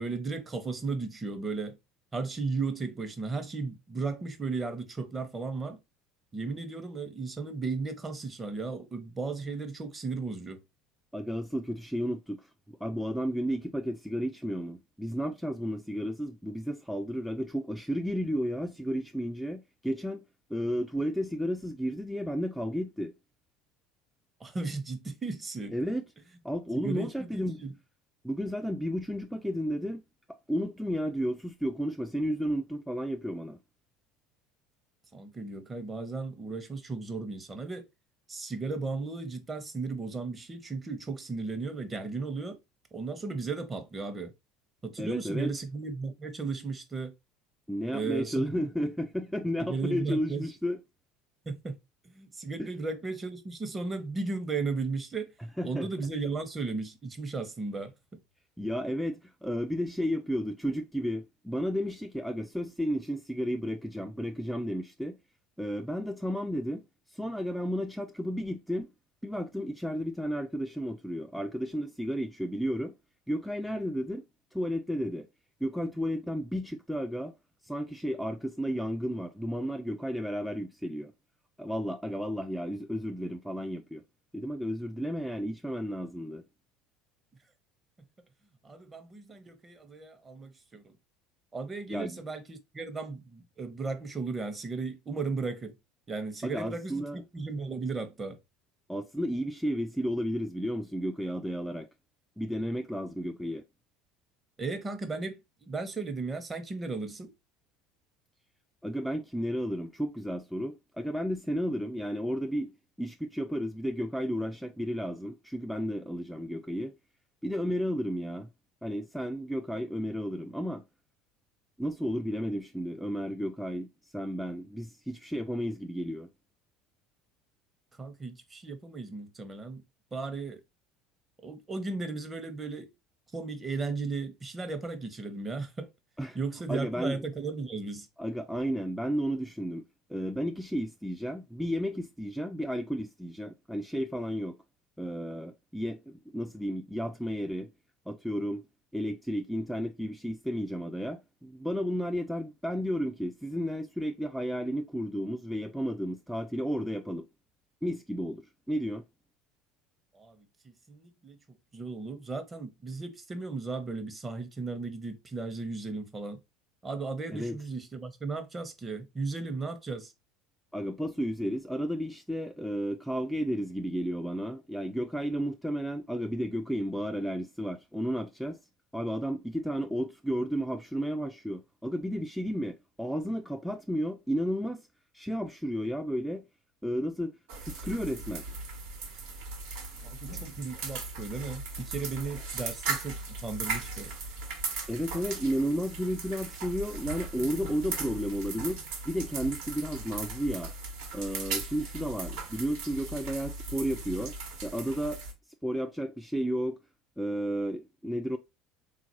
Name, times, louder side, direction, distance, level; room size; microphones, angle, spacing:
voice 1, 0.0-1.8 2.1-5.8 6.3-10.6 24.4-25.7 26.8-27.7 35.1-37.8 38.3-42.6 42.9-44.3 44.8-47.1 47.9-48.7 49.6-50.5 51.5-51.7 52.0-55.3 55.6-57.9 88.6-90.9 91.5-95.7 96.1-98.4 104.6-107.3 128.0-129.8 130.1-130.6 131.4-132.9 133.3-135.9 136.3-138.1 160.1-161.4 161.7-166.4 166.8-170.1 190.0-194.1, right 4 dB, 25° right, 0.8 m, -35 dB
voice 2, 11.1-12.5 12.8-20.2 20.5-23.1 25.7-26.1 26.4-27.6 28.2-30.0 30.3-33.6 45.0-45.5 47.7-50.8 52.6-52.7 55.6-55.9 58.6-65.2 65.6-66.8 67.1-68.9 69.2-72.9 73.3-74.2 74.5-75.3 75.6-77.3 77.6-81.1 81.6-84.0 84.3-86.4 91.9-92.2 96.4-97.2 98.9-101.9 102.4-103.6 108.8-112.7 113.0-116.9 117.4-118.5 118.8-120.8 121.8-126.3 136.2-136.4 136.7-137.3 138.2-139.8 140.1-144.6 145.0-147.7 148.1-148.6 148.9-157.3 157.8-159.0 167.3-167.6 170.7-178.6 178.9-184.9 185.1-186.4 186.8-187.3 187.6-188.4 194.9-198.8 199.1-200.7 201.1-204.4 204.6-205.2 205.6-206.8 207.2-208.4, equal, ahead, 0.4 m, -32 dB
sound 1, 187.5-205.3, right 4 dB, 70° right, 1.0 m, -38 dB
3.7 x 2.4 x 2.9 m
hypercardioid pair, 70°, 0 cm